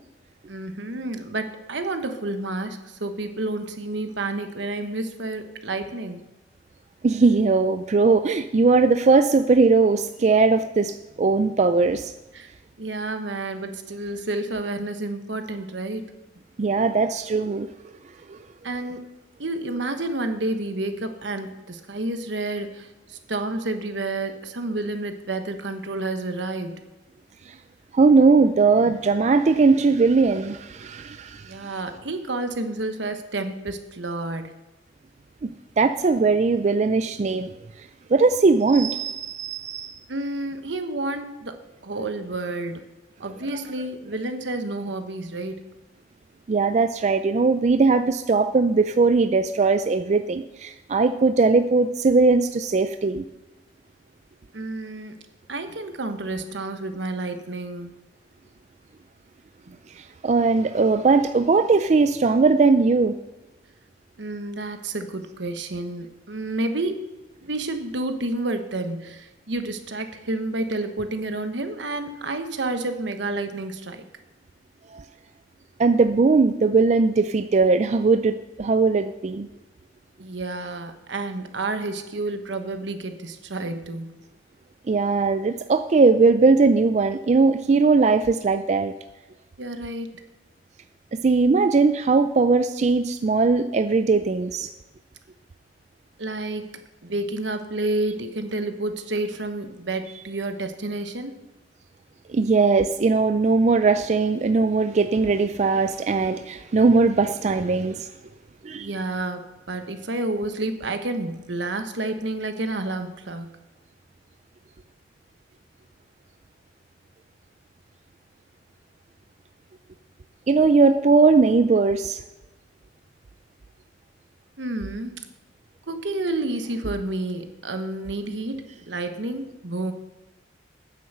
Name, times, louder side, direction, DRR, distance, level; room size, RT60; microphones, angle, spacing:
voice 1, 0.5-6.2 12.3-12.5 12.8-16.1 18.6-19.1 19.4-26.8 28.9-29.0 31.4-34.5 40.1-42.9 43.2-45.7 54.5-55.2 55.5-58.0 59.7-59.8 64.2-67.0 67.4-74.0 80.2-84.2 89.6-90.2 96.2-101.3 108.7-113.6 124.6-125.1 125.9-129.9, right 2 dB, 80° right, 8 dB, 1.1 m, -30 dB
voice 2, 7.0-12.1 16.6-17.7 18.3-18.4 27.9-31.5 35.4-35.5 35.8-37.5 38.1-40.0 46.5-53.2 60.0-63.2 74.9-75.0 75.8-79.5 84.9-88.9 91.1-94.7 102.3-108.1 108.6-108.9 120.5-122.2, right 4 dB, 40° right, 10 dB, 0.4 m, -19 dB
9.4 x 7.7 x 6.7 m, 1.1 s
head